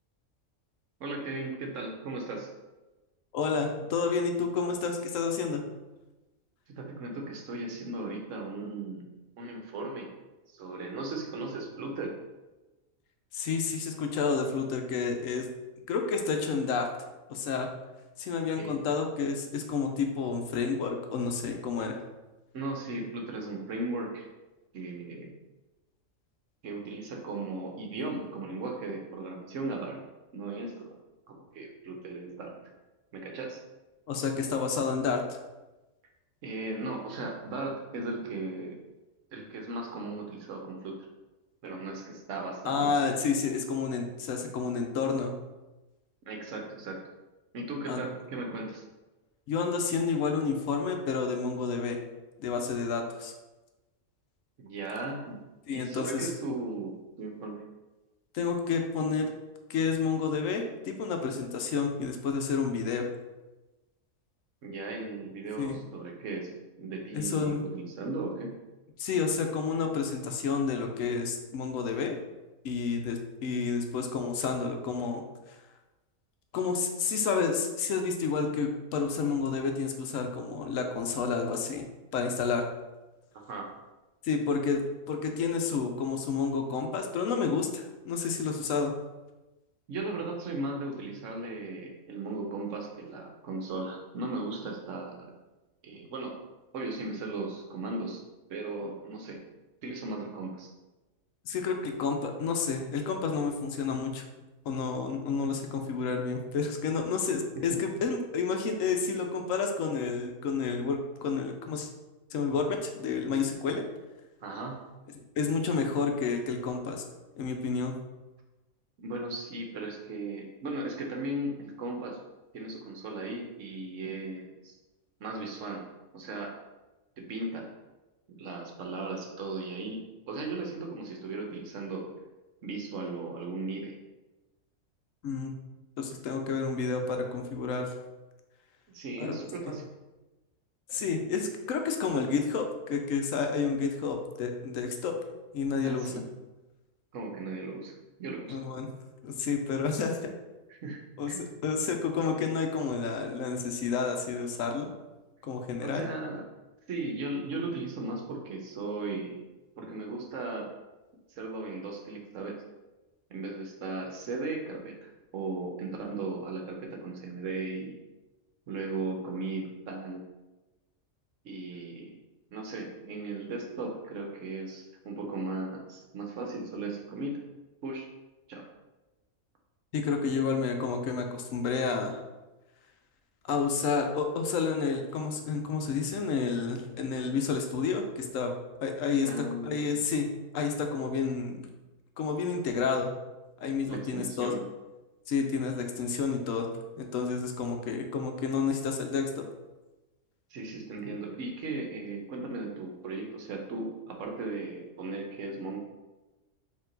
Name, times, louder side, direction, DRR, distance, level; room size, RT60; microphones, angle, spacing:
voice 1, 1.0-2.5 6.7-9.1 9.4-10.1 10.5-12.2 18.6-18.9 22.5-24.3 24.7-25.3 26.6-30.0 30.3-31.0 31.3-32.6 33.1-33.6 36.4-38.7 39.3-41.0 41.6-43.0 46.3-47.0 47.5-48.8 54.6-55.4 55.7-57.6 64.6-66.5 66.8-68.5 83.4-83.7 89.9-95.2 95.8-96.4 96.7-98.2 98.5-99.4 99.8-100.7 107.6-107.8 114.4-114.8 119.0-122.2 122.5-124.8 125.2-125.8 126.1-126.5 127.2-127.7 128.3-130.0 130.3-132.1 132.6-134.0 138.9-139.8 140.9-141.0 145.8-146.2 147.1-148.6 150.7-151.0 151.3-151.4 155.8-156.4 156.9-159.4 159.8-160.7 161.4-162.6 163.3-168.0 168.7-170.2 171.4-172.1 172.5-177.4 177.8-178.1 178.5-178.6 189.2-190.0 193.8-194.6 200.5-205.8, right 2 dB, 70° right, 1 dB, 1.1 m, -37 dB
voice 2, 3.3-5.6 13.3-15.5 15.9-16.9 17.3-17.7 18.2-22.0 34.1-35.4 42.6-45.3 47.9-48.0 49.5-52.0 52.4-53.3 55.7-56.3 58.3-59.3 59.7-63.1 65.6-65.8 67.1-67.6 69.0-72.2 72.6-75.2 76.5-81.9 82.1-82.7 84.2-84.8 85.1-88.9 101.4-104.3 104.7-111.9 112.3-113.9 115.4-117.0 117.4-117.9 135.2-135.5 136.0-138.0 139.2-139.4 140.9-145.1 145.5-146.2 148.5-148.9 149.2-150.2 151.2-154.9 155.5-156.1 179.9-182.2 183.5-188.5 188.8-189.3 189.6-190.3 190.5-191.7 192.2-193.1 193.6-194.5 195.3-196.7 197.0-199.4, left 5 dB, 75° left, 4 dB, 1.0 m, -30 dB
4.5 x 2.9 x 3.8 m, 1.1 s
omnidirectional pair, 1.4 m